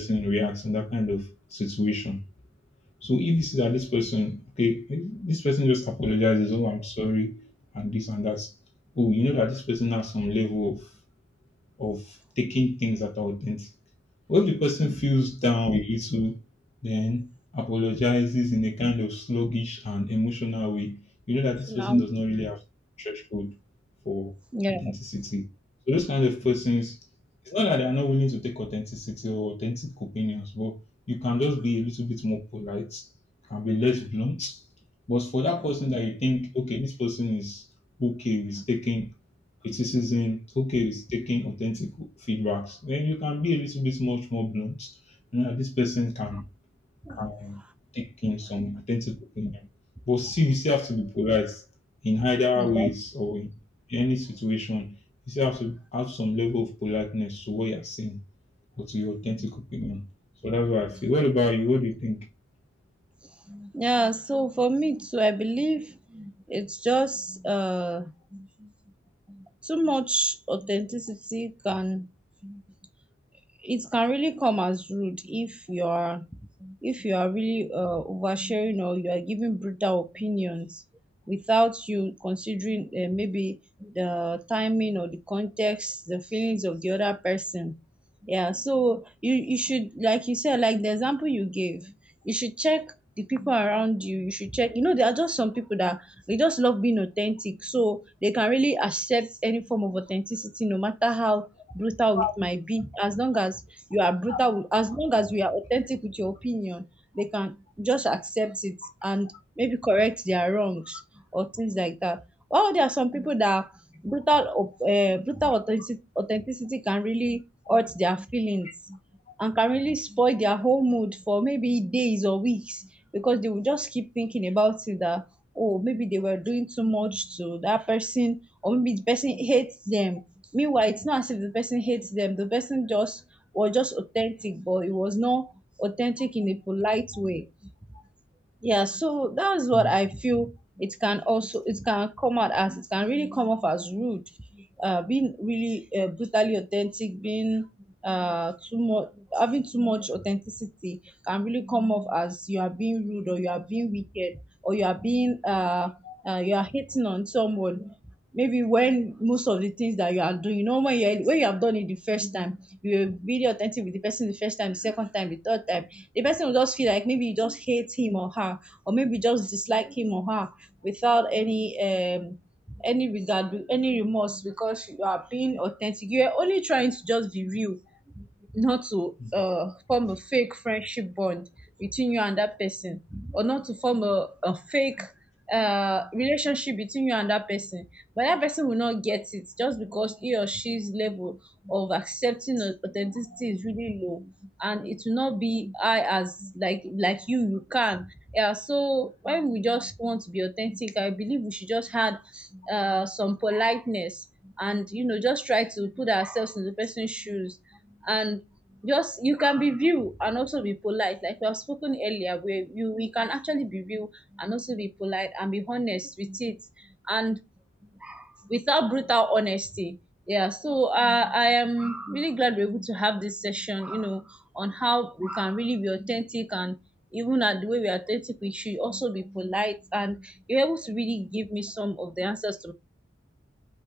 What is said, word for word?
person reacts in that kind of situation. So if you see that this person, okay, this person just apologizes, oh, I'm sorry, and this and that. Oh, you know that this person has some level of of taking things that are authentic. When the person feels down a little, then apologizes in a kind of sluggish and emotional way, you know that this person No. does not really have threshold for Yeah. authenticity. So those kind of persons, it's not that they are not willing to take authenticity or authentic opinions, but you can just be a little bit more polite, can be less blunt. But for that person that you think, okay, this person is okay with taking criticism, okay with taking authentic feedbacks, then you can be a little bit much more blunt. You know, that this person can can take in some authentic opinion. But still, you still have to be polite in either Okay. ways or in any situation. You still have to have some level of politeness to what you're saying or to your authentic opinion. So that's what I feel. What about you? What do you think? Yeah, so for me too, I believe it's just uh too much authenticity can it can really come as rude if you are if you are really uh, oversharing, or you are giving brutal opinions without you considering uh, maybe the timing or the context, the feelings of the other person. Yeah, so you you should, like you said, like the example you gave, you should check the people around you. You should check, you know, there are just some people that they just love being authentic, so they can really accept any form of authenticity, no matter how brutal it might be. As long as you are brutal with, as long as you are authentic with your opinion, they can just accept it and maybe correct their wrongs or things like that. While there are some people that brutal uh, brutal authentic, authenticity can really hurt their feelings and can really spoil their whole mood for maybe days or weeks, because they will just keep thinking about it, that oh, maybe they were doing too much to that person, or maybe the person hates them. Meanwhile, it's not as if the person hates them. The person just was just authentic, but it was not authentic in a polite way. Yeah, so that's what I feel. It can also it can come out as, it can really come off as rude, uh, being really uh, brutally authentic, being uh too much, having too much authenticity can really come off as you are being rude, or you are being wicked, or you are being uh, uh you are hating on someone. Maybe when most of the things that you are doing, you know, when you when you have done it the first time, you were really authentic with the person the first time, the second time, the third time, the person will just feel like maybe you just hate him or her, or maybe just dislike him or her without any um any regard, any remorse, because you are being authentic. You are only trying to just be real, not to uh, form a fake friendship bond between you and that person, or not to form a, a fake uh, relationship between you and that person. But that person will not get it, just because he or she's level of accepting au- authenticity is really low, and it will not be high as like like you you can. Yeah, so when we just want to be authentic, I believe we should just add uh, some politeness, and you know, just try to put ourselves in the person's shoes, and just you can be real and also be polite, like we have spoken earlier, where you we can actually be real and also be polite and be honest with it, and without brutal honesty. Yeah, so uh, I am really glad we're able to have this session, you know, on how we can really be authentic, and even at the way we are authentic, we should also be polite. And you're able to really give me some of the answers to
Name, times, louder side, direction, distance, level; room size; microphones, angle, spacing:
voice 1, 0.0-2.2 3.0-8.5 9.0-10.9 11.8-13.7 14.3-16.4 16.8-17.3 17.5-22.6 23.0-23.6 24.1-24.3 24.8-25.4 25.9-27.0 27.5-30.8 31.1-33.1 33.5-34.6 35.1-37.7 38.0-39.1 39.6-46.4 47.1-47.6 47.9-49.5 50.1-51.6 52.0-53.5 53.9-55.0 55.3-58.2 58.8-60.1 60.4-62.2 102.2-102.3 104.3-104.4 139.7-139.9 156.0-156.1 179.2-179.3 193.3-193.4, left 2 dB, 35° left, 0.6 m, -27 dB
voice 2, 21.7-22.0 22.3-22.4 24.5-24.9 35.9-36.0 38.5-38.6 47.0-47.3 52.6-52.9 59.2-59.5 63.5-68.7 69.3-72.1 72.4-72.6 73.6-76.3 76.6-80.8 81.3-87.7 88.2-91.9 92.2-101.5 101.7-106.8 107.1-109.3 109.6-111.0 111.3-112.2 112.5-113.7 114.0-119.0 119.4-125.2 125.6-130.2 130.5-133.2 133.5-135.5 135.8-137.5 138.6-144.2 144.5-147.7 148.0-156.0 156.2-157.9 158.3-172.4 172.8-177.8 178.2-178.3 178.5-181.5 181.8-185.1 185.5-191.4 191.6-194.3 194.6-207.8 208.0-208.4 208.8-217.4 218.0-220.0 220.3-226.8 227.1-232.7, right 1 dB, 5° right, 0.3 m, -27 dB
5.4 x 2.3 x 3.6 m
head